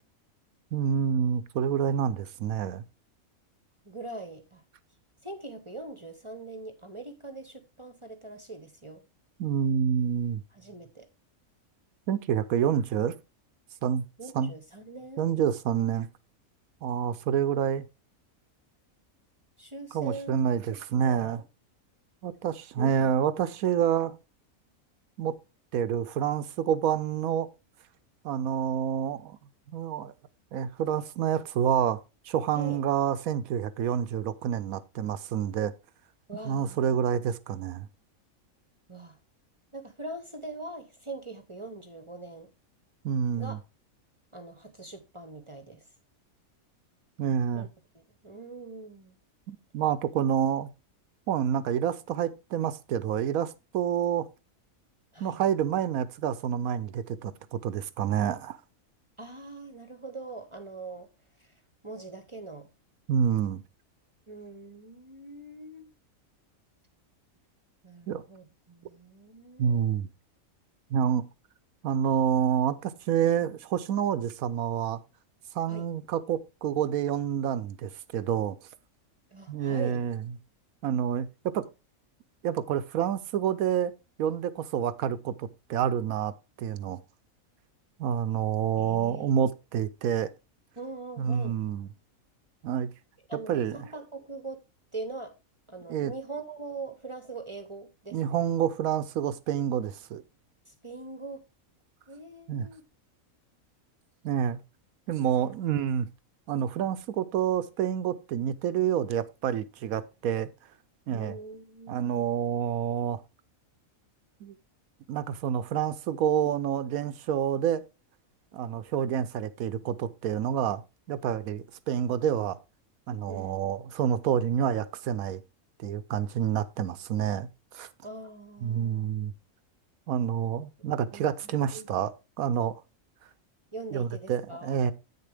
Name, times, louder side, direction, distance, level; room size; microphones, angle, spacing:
voice 1, 0.7-2.8 9.4-10.4 12.1-13.1 13.8-14.0 14.3-14.5 15.2-16.1 16.8-17.8 19.9-21.4 22.2-24.2 25.2-25.3 25.7-27.5 28.2-29.4 29.7-30.1 30.5-32.0 32.2-35.7 36.4-37.9 43.0-43.6 47.2-47.7 49.5-50.7 51.3-54.3 55.2-58.6 63.1-63.6 68.1-68.2 69.6-70.1 70.9-71.3 71.8-75.0 75.5-78.6 79.5-80.2 80.8-81.7 82.4-83.9 84.2-87.0 88.0-90.3 91.2-91.9 92.6-92.9 93.5-93.8 95.9-96.1 98.1-100.2 102.5-102.7 104.2-104.6 105.1-106.1 106.5-110.5 111.1-111.3 111.9-113.2 114.4-114.5 115.1-117.8 118.5-120.8 121.1-122.6 123.1-125.4 125.8-127.5 127.7-127.9 128.6-129.3 130.1-132.1 132.4-132.8 133.9-134.9, right 9 dB, 80° right, 1.1 m, -28 dB
voice 2, 3.8-4.6 5.2-9.0 10.5-11.1 14.2-15.3 19.6-21.4 22.8-23.1 32.5-32.8 36.3-37.0 38.9-39.2 39.7-42.5 43.4-43.6 44.3-45.9 47.5-47.7 47.9-49.2 55.1-55.5 59.2-61.1 61.4-61.5 61.8-62.7 64.3-65.9 67.8-69.9 75.7-75.9 79.3-80.0 88.8-89.3 90.8-91.6 93.3-94.6 94.9-95.3 95.7-98.4 100.7-101.4 102.1-102.8 105.4-105.5 111.1-112.2 123.3-123.7 128.0-129.2 131.1-131.9 133.7-134.8, right 3 dB, 25° right, 0.8 m, -42 dB
8.8 x 6.7 x 3.3 m
omnidirectional pair, 1.5 m